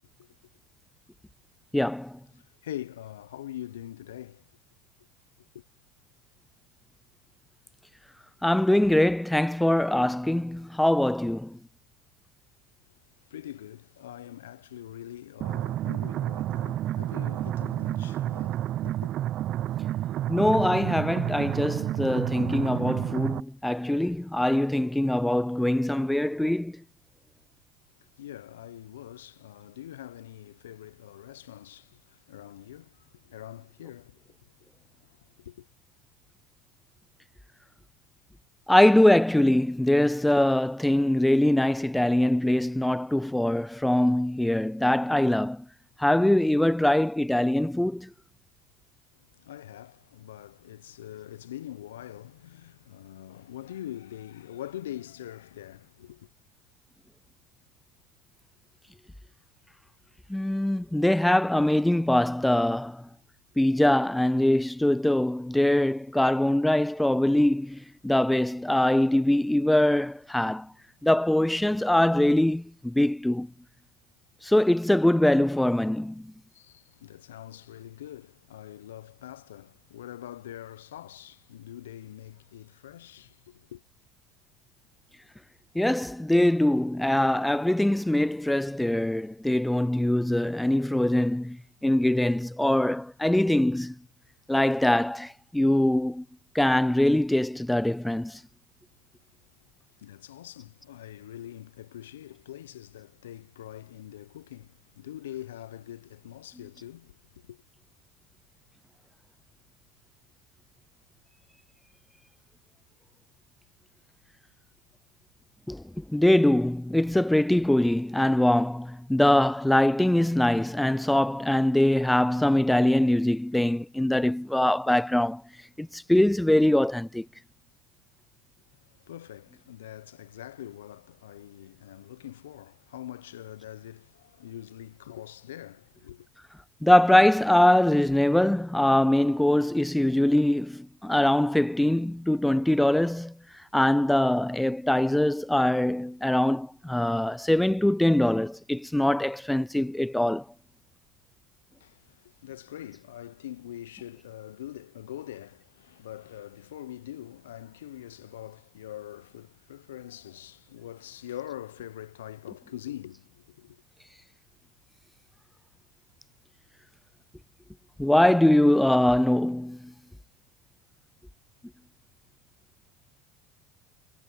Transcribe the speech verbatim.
Yeah, Hey, uh, how are you doing today? I'm doing great. Thanks for asking. How about you? Pretty good. I am actually really uh, in a bit of a mood. Do you eat much? No, I haven't. I just uh, thinking about food. Actually, are you thinking about going somewhere to eat? Yeah, I was. Uh, do you have any favorite uh, restaurants around here? Around here? I do actually. There's a thing really nice Italian place not too far from here that I love. Have you ever tried Italian food? I have, but it's uh, it's been a while. Uh, what do you they What do they serve there? Hmm, they have amazing pasta, pizza, and risotto. Their carbonara is probably the best I we ever had. The portions are really big too, so it's a good value for money. That sounds really good. I love pasta. What about their sauce? Do they make it fresh? Yes, they do. Uh, everything is made fresh there. They don't use uh, any frozen ingredients or anything like that. You can really taste the difference. That's awesome. I really appreciate places that take pride in their cooking. Do they have a good atmosphere too? They do. It's a pretty cozy and warm. The lighting is nice and soft, and they have some Italian music playing in the dif- uh, background. It feels very authentic. Perfect. That's exactly what I am looking for. How much uh, does it usually cost there? The price are reasonable. Our main course is usually f- around fifteen to twenty dollars, and the appetizers are around uh, seven to ten dollars. It's not expensive at all. That's great. I think we should uh, go, there, uh, go there. But uh, before we do, I'm curious about your food preferences. What's your favorite type of cuisine? Why do you uh, know?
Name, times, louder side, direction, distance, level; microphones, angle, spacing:
voice 1, 1.7-2.2 8.4-11.6 20.3-26.7 38.7-45.6 46.0-48.1 60.3-63.0 63.6-70.7 71.0-73.5 74.4-76.3 85.8-91.6 91.8-93.9 94.5-96.2 96.5-98.4 115.7-125.4 125.8-127.2 136.8-143.3 143.7-150.4 168.0-169.9, left 1 dB, 5° left, 0.4 m, -23 dB
voice 2, 2.3-4.5 5.5-5.6 13.3-19.1 28.0-34.7 35.0-35.7 49.2-56.3 76.5-83.8 100.0-107.6 129.0-136.3 151.7-163.8, left 12 dB, 80° left, 0.9 m, -43 dB
sound 1, 15.4-23.4, right 13 dB, 50° right, 0.8 m, -30 dB
hypercardioid pair, 75°, 0 cm